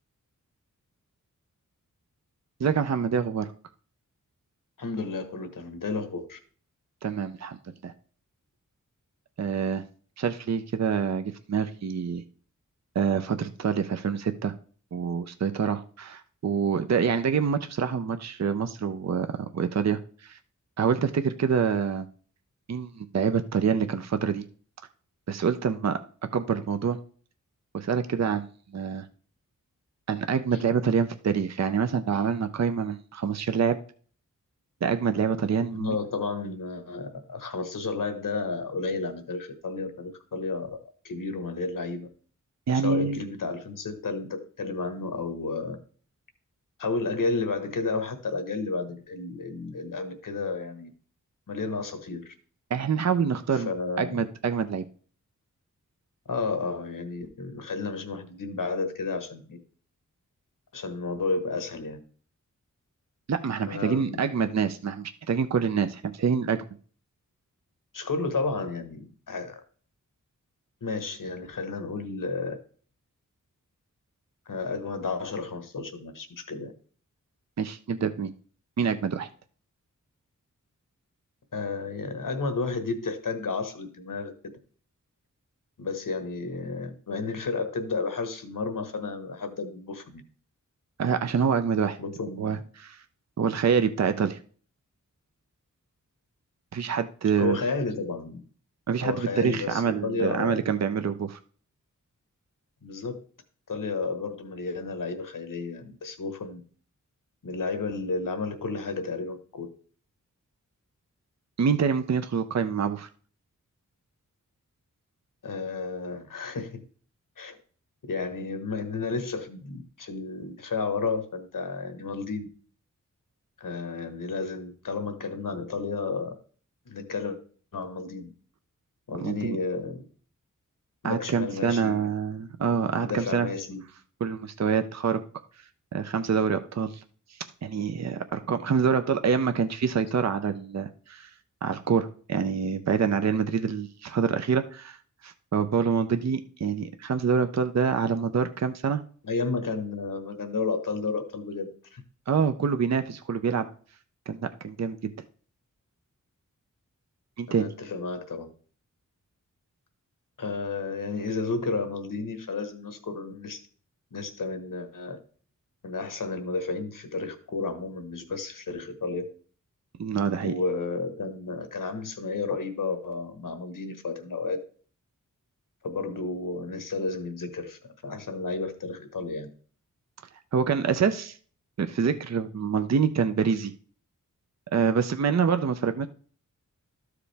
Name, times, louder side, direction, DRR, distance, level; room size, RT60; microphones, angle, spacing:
voice 1, 2.6-3.5 7.0-7.9 9.4-9.8 10.2-12.2 12.9-14.5 14.9-20.4 20.8-22.0 22.7-24.4 25.3-26.0 26.3-27.0 27.7-28.5 28.7-29.1 30.1-33.8 34.8-35.9 42.7-43.2 52.7-53.7 54.0-54.8 63.3-66.6 77.6-78.3 78.8-79.3 91.0-92.0 92.4-93.0 93.4-94.4 96.7-97.6 98.9-101.4 111.6-113.1 129.2-129.6 131.0-133.5 134.2-135.2 135.9-137.0 137.6-141.3 141.6-145.0 145.2-149.0 152.3-153.7 154.3-155.1 157.4-157.7 170.0-170.5 180.5-181.4 181.8-183.7 184.7-186.1, right 6 dB, 55° right, 9 dB, 0.6 m, -26 dB
voice 2, 4.8-6.4 35.7-40.7 41.0-42.1 42.7-45.8 46.8-50.9 51.5-52.3 53.5-54.2 56.3-59.6 60.7-62.0 63.7-64.2 67.9-69.6 70.8-72.6 74.5-76.7 81.5-84.5 85.8-90.2 92.0-92.6 97.4-98.4 99.0-100.6 102.8-103.2 103.7-106.6 107.4-109.7 115.4-116.8 117.4-117.6 118.1-122.5 123.6-126.3 126.9-127.4 127.7-128.3 129.1-130.1 131.0-132.1 132.8-133.8 149.2-152.0 157.5-158.5 160.4-163.6 164.1-165.2 165.8-169.3 170.4-174.6 175.8-179.5, left 4 dB, 80° left, 7 dB, 1.3 m, -32 dB
13.0 x 4.9 x 3.3 m, 0.43 s
wide cardioid pair, 75°, 32 cm